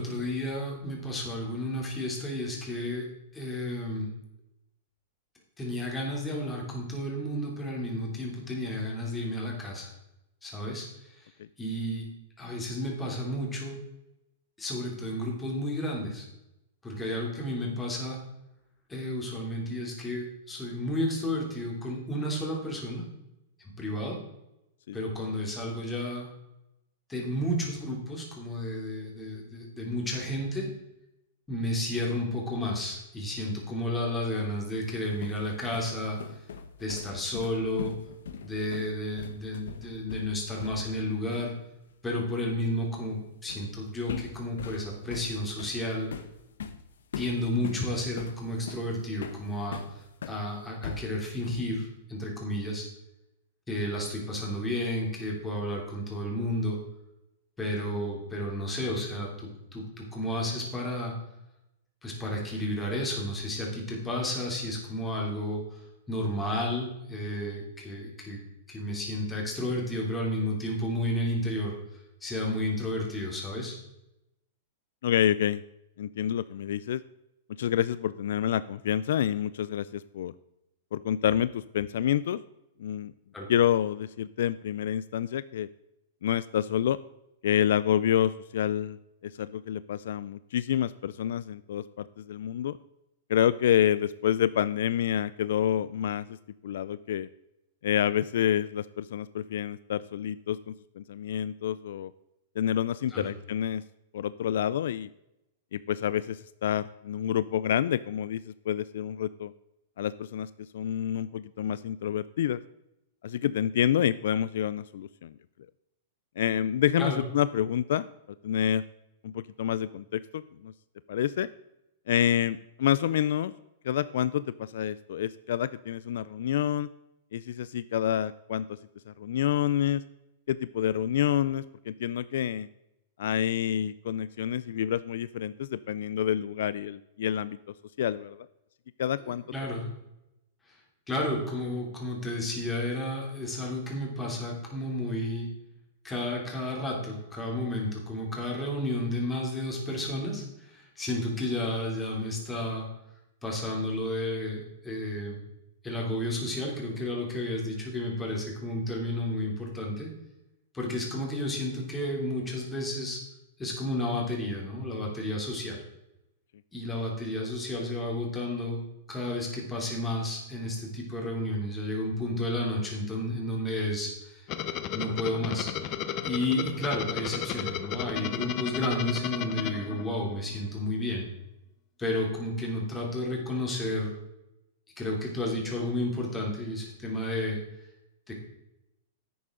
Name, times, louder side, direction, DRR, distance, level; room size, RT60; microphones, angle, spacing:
voice 1, 0.0-3.1 3.3-4.1 5.6-9.9 10.4-10.9 11.6-12.0 12.4-13.8 14.6-16.3 16.8-18.2 18.9-23.0 23.8-24.2 24.9-26.3 27.1-30.7 31.5-36.2 36.8-37.9 38.4-41.5 42.0-46.1 47.2-49.8 50.3-52.9 53.7-56.8 57.6-61.1 62.0-65.8 66.1-68.4 68.7-71.7 72.2-73.7 83.3-83.5 103.1-103.3 117.0-117.2 139.5-139.8 141.1-145.5 146.0-152.9 153.4-155.4 155.8-160.1 160.7-163.2 163.6-165.8 166.7-168.8 169.1-174.5 174.9-175.7 176.2-181.2 182.0-184.1 185.0-187.6 188.3-188.4, left 1 dB, 10° left, -2 dB, 2.9 m, -32 dB
sound 1, 34.8-41.1 41.3-41.5 43.5-43.7 44.1-50.4 50.8-51.8, left 7 dB, 90° left, 1.0 m, -40 dB
voice 2, 75.0-75.6 76.0-77.0 77.6-80.3 80.9-82.4 82.8-83.1 83.5-85.7 86.2-87.0 87.4-89.0 89.2-92.8 93.3-96.4 96.6-97.3 97.8-102.1 102.6-103.8 104.1-105.1 105.7-109.5 110.0-112.6 113.2-115.3 116.4-118.1 118.4-118.8 119.2-120.7 121.1-121.5 122.1-123.5 123.8-126.9 127.3-128.7 129.1-130.0 130.5-132.7 133.2-137.6 138.0-138.5 139.0-139.4, left 10 dB, 70° left, 16 dB, 0.3 m, -28 dB
Glitchy Guitar, 174.5-180.5, left 11 dB, 35° left, 0.7 m, -34 dB
11.0 x 8.4 x 3.8 m, 0.88 s
supercardioid pair, 155°, 0 cm